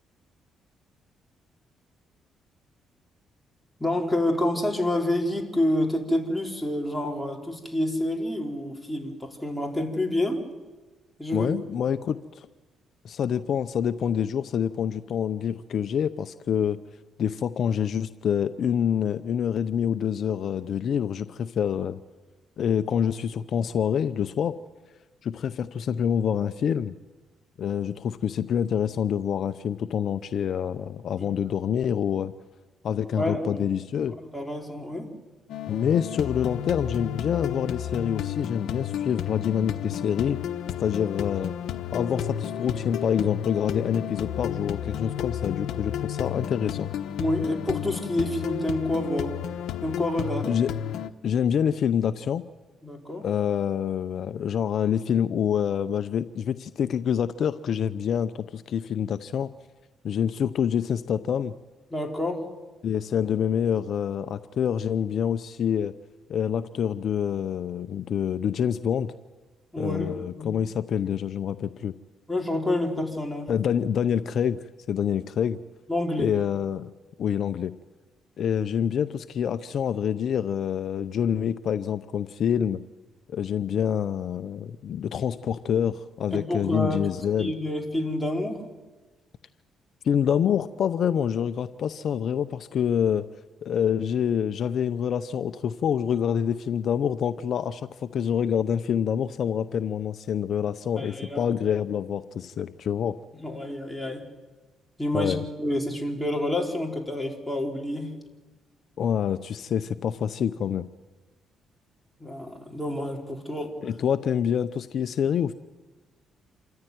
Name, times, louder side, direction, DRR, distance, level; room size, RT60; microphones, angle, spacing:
voice 1, 3.8-10.4 11.2-11.5 31.2-31.3 33.2-33.7 34.3-35.1 47.2-49.3 49.8-50.6 52.8-53.3 61.9-62.5 69.7-70.6 72.3-73.5 75.9-76.3 86.3-87.0 87.4-88.6 101.0-101.4 103.4-104.2 105.0-108.1 112.2-113.8, left 1 dB, 5° left, 0 dB, 4.3 m, -28 dB
voice 2, 11.3-12.5 13.0-16.8 17.2-22.0 22.6-24.6 25.2-26.9 27.6-32.3 32.8-34.1 35.7-40.4 40.8-41.5 41.9-46.9 50.5-50.7 51.2-52.4 53.2-59.5 60.0-61.5 62.8-65.9 66.3-69.1 69.8-71.9 73.5-74.6 74.9-75.6 76.2-76.9 77.2-77.7 78.4-82.8 83.3-87.5 90.0-93.2 93.6-103.2 105.1-105.4 109.0-110.9 113.8-115.5, left 8 dB, 60° left, 12 dB, 0.7 m, -26 dB
sound 1, 35.5-51.1, left 9 dB, 80° left, 1.1 m, -32 dB
28.0 x 14.5 x 9.4 m, 1.2 s
cardioid pair, 90°, 0 cm